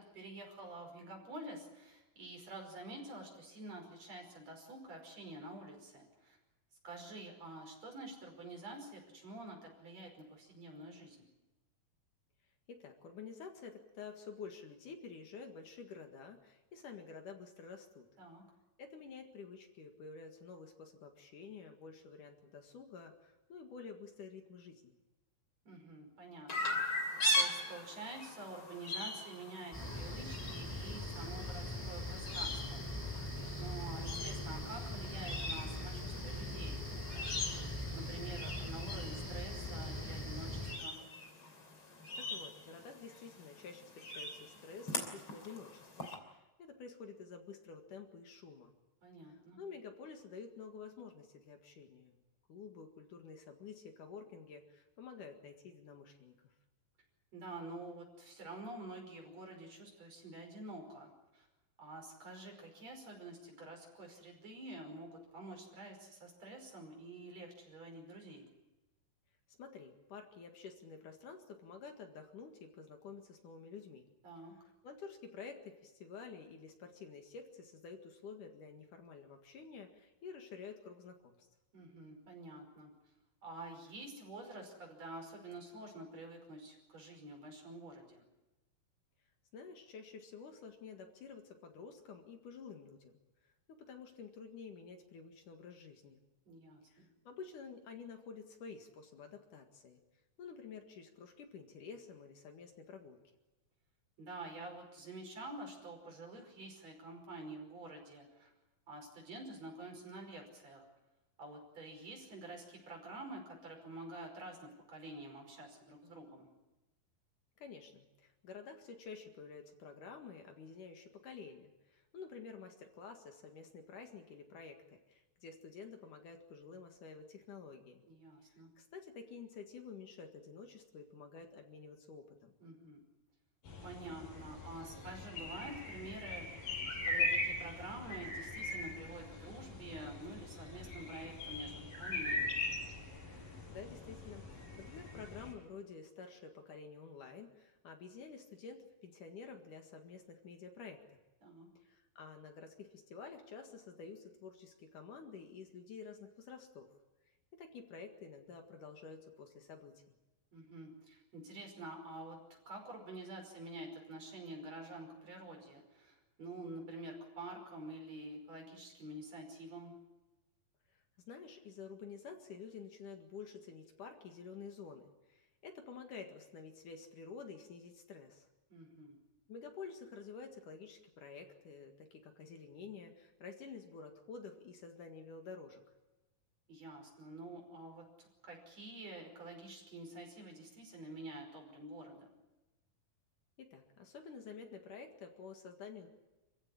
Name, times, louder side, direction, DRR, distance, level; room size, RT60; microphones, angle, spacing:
voice 1, 0.0-6.4 6.8-11.2 18.2-18.4 25.7-26.7 27.4-32.8 33.6-37.7 37.9-41.0 49.0-49.6 57.3-61.5 61.8-68.5 74.2-74.5 81.7-82.9 83.4-88.2 96.5-97.1 104.2-108.5 108.9-110.8 111.4-116.5 128.1-128.7 132.6-133.0 133.8-142.6 151.4-151.7 160.5-162.4 162.7-169.9 178.7-179.2 186.7-192.3, right 2 dB, 45° right, 2 dB, 6.5 m, -48 dB
voice 2, 12.7-18.1 18.8-24.9 42.2-48.7 49.3-52.2 52.5-56.3 69.5-74.1 74.8-81.4 89.5-93.2 93.7-96.2 96.9-100.0 100.4-103.2 117.6-128.0 128.8-132.5 143.7-151.0 151.8-156.9 157.5-160.1 170.9-178.5 179.5-185.8 193.6-196.1, left 5 dB, 65° left, 4 dB, 3.3 m, -50 dB
Chirp tweet, 26.5-46.1, left 2 dB, 35° left, 3.6 m, -41 dB
sound 1, 29.7-40.7, left 1 dB, 5° left, 6.1 m, -41 dB
sound 2, 133.7-145.5, left 2 dB, 85° left, 6.9 m, -40 dB
26.5 x 15.5 x 10.0 m, 1.0 s
omnidirectional pair, 4.0 m